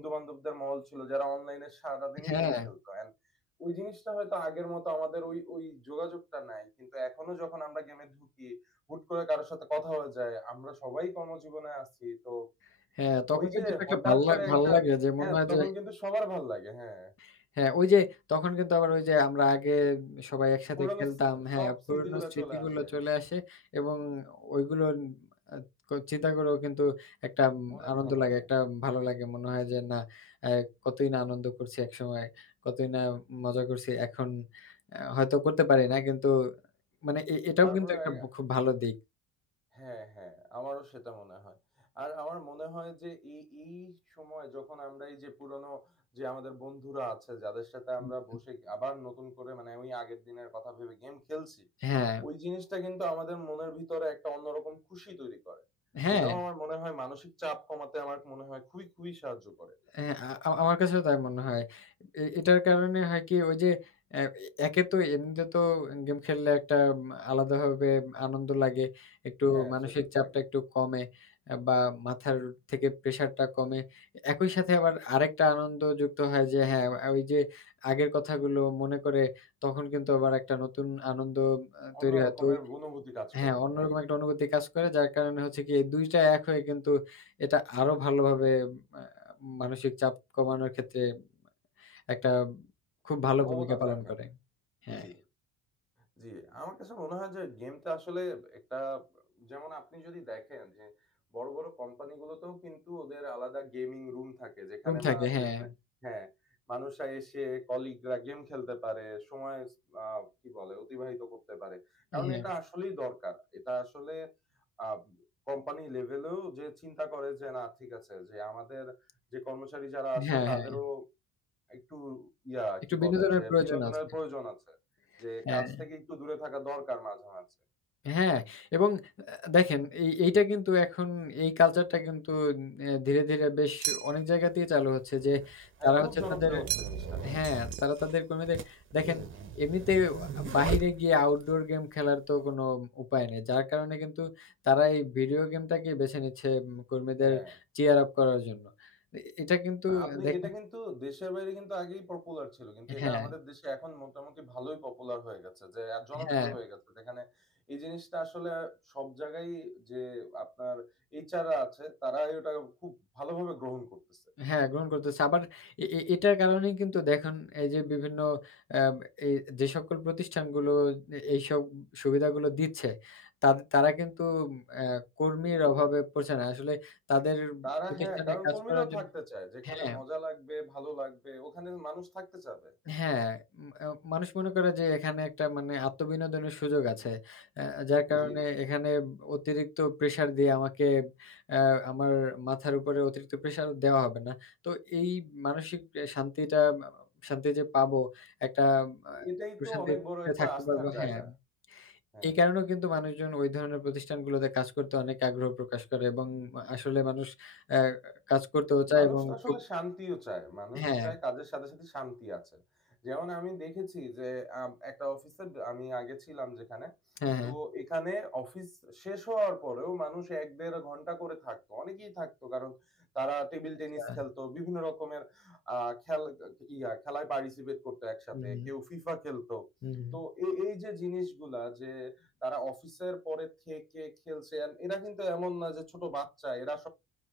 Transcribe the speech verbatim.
বন্ধু-বান্ধবদের মহল ছিল যারা অনলাইনে সারাদিনই গেম হ্যাঁ। খেলত। অ্যান্ড ওই জিনিসটা হয়তো আগের মতো আমাদের ওই ওই যোগাযোগটা নাই। কিন্তু এখনো যখন আমরা গেমে ঢুকি, হুট করে কারো সাথে কথা হয়ে যায়। আমরা সবাই কর্মজীবনে আছি। তো হ্যাঁ, ওই তখন যে কিন্তু একটা হঠাৎ ভাল্লা করে ভাল একটা লাগে যে মনে হ্যাঁ, হয় যে তখন কিন্তু সবার ভাল লাগে। হ্যাঁ। হ্যাঁ, ওই যে তখন কিন্তু আবার ওই যে আমরা আগে সবাই একসাথে পুরনো স খেলতাম। হ্যাঁ, সব পুরনো স্মৃতিগুলো চলে স্মৃতিগুলো আসে। চলে আসে এবং ওইগুলো আ ক চিন্তা করেও কিন্তু একটা আনন্দ লাগে, একটা ভালো লাগে। মনে হয় যে না অ্যা কতই না আনন্দ করছি একসময়, কতই না মজা করছি। এখন অ্যা হয়তো করতে পারি না। কিন্তু মানে এ এটাও কিন্তু তারপরে একটা খুব ভালো দিক। হ্যাঁ, হ্যাঁ, আমারও সেটা মনে হয়। আর আমার মনে হয় যে এই এই সময় যখন আমরা এই যে পুরনো যে আমাদের বন্ধুরা আছে যাদের সাথে হুম, আমরা হুম। বসে আবার নতুন করে মানে ওই আগের দিনের কথা ভেবে গেম খেলছি। হ্যাঁ। ওই জিনিসটা কিন্তু আমাদের মনের ভিতরে একটা অন্যরকম খুশি তৈরি করে। এটাও হ্যাঁ। আমার মনে হয় মানসিক চাপ কমাতে আমার মনে হয় খুবই, খুবই সাহায্য করে। হ্যাঁ, আ আ আমার কাছেও তাই মনে হয়। এ এটার কারণে হয় কি ওই যে অ্যা একে তো এমনিতে তো গেম খেললে একটা আলাদাভাবে আনন্দ লাগে। একটু হ্যাঁ, সেটা মানসিক তো চাপটা লাগে। একটু কমে আ বা মাথার থেকে প্রেশারটা কমে। একই সাথে আবার আরেকটা আনন্দ যুক্ত হয় যে হ্যাঁ, ওই যে আগের কথাগুলো মনে করে তখন কিন্তু আবার একটা নতুন আনন্দ আ অন্য তৈরি হয়। তো ওই রকমের অনুভূতি কাজ হ্যাঁ, করে তখন। অন্যরকম একটা অনুভূতি কাজ করে যার কারণে হচ্ছে কি দুই টা এক হয়ে কিন্তু এটা আরো ভালোভাবে আ মানসিক চাপ কমানোর ক্ষেত্রে একটা খুব ভালো ভূমিকা ক্ষমতা পালন রাখে। করে। হ্যাঁ। জি। জি, আমার কাছে মনে হয় যে গেমটা আসলে একটা যেমন আপনি যদি দেখেন যে বড়, বড় কোম্পানি গুলোতেও কিন্তু ওদের আলাদা গেমিং রুম থাকে ঘুম যেখানে মা থাকে, হ্যাঁ। যেখানে হ্যাঁ, মানুষরা এসে কলিগরা গেম খেলতে পারে, সময় আ কি বলে অতিবাহিত করতে পারে। কারণ হ্যাঁ। এটা আসলেই দরকার। এটা আসলে আ কোম্পানি লেভেলেও যে চিন্তা করে যে না ঠিক আছে যে আমাদের যে কর্মচারী যারা আছে হ্যাঁ, হ্যাঁ। তাদেরও একটু ইয়া কি একটু বলে বিনোদনের যে প্রয়োজন বিনোদনের আছে। প্রয়োজন আছে। যে কাজ হ্যাঁ। থেকে একটু দূরে থাকা দরকার মাঝে, মাঝে। হ্যাঁ, এবং আ দেখেন এই এইটা কিন্তু এখন এই কালচারটা কিন্তু এ ধীরে, ধীরে বেশ অনেক জায়গাতেই চালু হচ্ছে যে হ্যাঁ, তারা খুব হচ্ছে তাদের জনপ্রিয় হচ্ছে জিনিসটা। হ্যাঁ, তারা তাদের কর্মীদের দেখেন এমনিতে আ বাহিরে গিয়ে আউটডোর গেম খেলার তো কোনো উপায় নেই। যার কারণে কিন্তু তারা এই ভিডিও গেমটাকেই বেছে নিচ্ছে উম কর্মীদের হ্যাঁ। cheer up করার জন্য। এ এটা কিন্তু আপনি এটা দেখেন কিন্তু দেশের বাইরে কিন্তু আগেই পপুলার ছিল। কিন্তু এটা হ্যাঁ, আমাদের দেশে এখন মোটামুটি ভালোই পপুলার হয়ে গেছে। যে আ জনপ্রিয় হ্যাঁ, হয়ে গেছে। যেখানে এই জিনিসটা আসলে সব জায়গায় যে আপনার এইচ আর রা আছে তারা এটা খুব ভালোভাবে গ্রহণ করতেছে। হ্যাঁ, গ্রহণ করতেছে। আবার এ এ এটার কারণেই কিন্তু দেখেন এই যে বিভিন্ন আব এই যে সকল প্রতিষ্ঠানগুলো এ এইসব সুবিধাগুলো দিচ্ছে, তাদ তারা কিন্তু অ্যা কর্মীর অভাবে পড়ছে না। আসলে তাদের তারা হ্যাঁ, প্রতিষ্ঠানে কারণ কাজ করার কর্মীরাও জন্য থাকতে চায়। যেখানে হ্যাঁ। মজা লাগবে, ভালো লাগবে ওখানে মানুষ থাকতে চাবে। হ্যাঁ, উম আ মানুষ মনে করে যে এখানে একটা মানে আত্মবিনোদনের সুযোগ আছে। অ্যা যার জি। কারণে এখানে অতিরিক্ত প্রেশার দিয়ে আমাকে অ্যা আমার মাথার উপরে অতিরিক্ত প্রেশার দেওয়া হবে না। তো এই মানসিক এ শান্তিটা মা শান্তি যে পাবো একটা আ এটাই তো অনেক বড় প্রশান্তিতে একটা থাকতে আস্থার পারবো হ্যাঁ। জায়গা। এই হ্যাঁ। কারণেও কিন্তু মানুষজন ওই ধরনের প্রতিষ্ঠানগুলোতে কাজ করতে অনেক আগ্রহ প্রকাশ করে এবং আ আসলে মানুষ অ্যা কাজ করতেও চায় মানুষ এবং তো খুব আসলে শান্তিও চায়। মানুষ হ্যাঁ, চায় কাজের সাথে, সাথে শান্তি আছে। যেমন আমি দেখেছি যে আম একটা অফিসে আমি আগে ছিলাম যেখানে, হ্যাঁ, তো হ্যাঁ। এখানে অফিস শেষ হওয়ার পরেও মানুষ এক দেড় ঘন্টা করে থাকতো। অনেকেই থাকতো কারণ তারা টেবল টেনিস আচ্ছা। খেলতো, বিভিন্ন রকমের আ খেল ইয়া খেলায় পার্টিসিপেট করতো একসাথে। হুম, কেউ FIFA খেলতো। হুম। তো এ এই যে জিনিসগুলা যে তারা অফিসের পরে থেকে খেলছে, এরা কিন্তু এমন না যে ছোট বাচ্চা। এরা সব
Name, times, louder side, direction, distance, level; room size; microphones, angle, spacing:
voice 1, 0.0-3.1 3.6-8.6 8.9-12.5 13.3-14.8 15.2-17.1 20.8-22.9 27.7-28.4 37.6-38.2 39.7-45.8 46.1-51.6 52.2-55.6 56.1-59.7 69.5-70.3 81.9-83.9 93.4-94.1 94.9-95.2 96.2-99.1 99.4-100.9 101.3-105.5 106.0-106.3 106.7-111.8 112.1-114.3 114.8-115.2 115.5-119.0 119.3-121.0 121.7-124.8 125.2-127.5 135.8-137.2 147.2-147.5 149.9-157.3 157.7-164.2 177.6-182.7 188.2-188.4 199.2-201.3 202.1-202.3 208.9-212.6 213.0-216.9 217.4-222.8 223.1-229.6 230.1-236.9, equal, ahead, 1.7 m, -38 dB
voice 2, 2.3-2.7 13.0-13.6 13.9-15.7 17.6-25.1 25.5-25.6 25.9-27.1 27.4-36.5 37.0-38.9 48.0-48.1 51.8-52.2 55.9-56.4 59.9-61.9 62.1-63.8 64.1-69.1 69.4-71.1 71.5-79.3 79.6-82.6 83.3-89.1 89.4-91.2 91.9-92.6 93.0-94.3 94.9-95.1 104.9-105.7 112.1-112.4 120.2-120.6 122.9-123.9 125.5-125.7 128.0-129.0 129.3-136.6 137.2-139.2 139.6-148.7 149.1-150.3 152.9-153.3 156.3-156.6 164.4-177.6 178.2-179.0 179.7-180.0 182.9-196.9 197.2-199.2 199.7-200.0 200.3-201.2 201.7-201.9 202.2-209.3 210.8-211.1 217.2-217.5 224.0-224.1 228.3-228.7 229.8-230.2, left 5 dB, 35° left, 1.0 m, -29 dB
sound 1, 133.8-134.4 136.7-137.2 137.4-138.2, right 14 dB, 70° right, 0.6 m, -36 dB
sound 2, 134.1-134.2 135.1-141.6, right 6 dB, 35° right, 0.9 m, -38 dB
4.8 x 3.0 x 3.6 m
cardioid pair, 120°, 37 cm